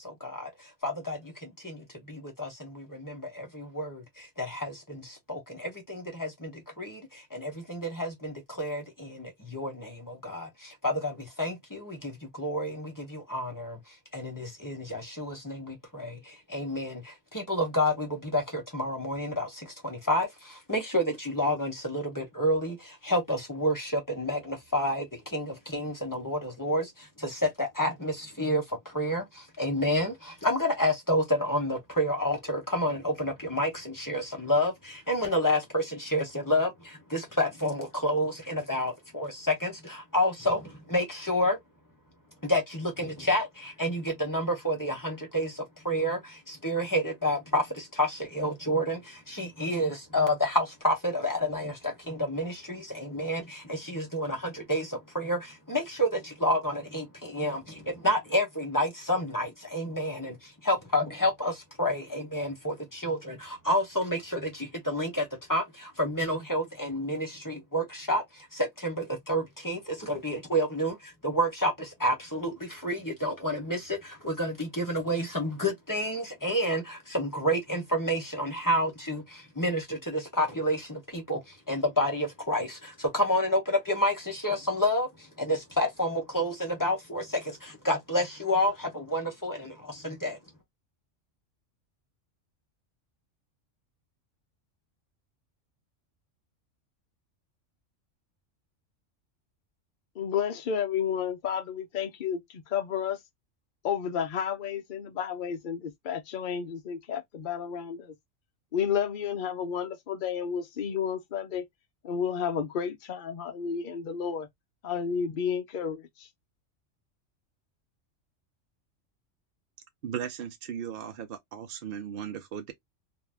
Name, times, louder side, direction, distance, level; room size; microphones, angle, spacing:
voice 1, 0.0-13.8 14.1-41.6 42.4-90.4, equal, 20° left, 0.8 m, -29 dB
voice 2, 100.2-103.2 103.8-108.1 108.7-111.6 112.0-114.5 114.8-116.1, left 7 dB, 50° left, 0.7 m, -31 dB
voice 3, 120.0-122.7, right 8 dB, 60° right, 0.7 m, -37 dB
2.6 x 2.1 x 3.3 m
omnidirectional pair, 1.3 m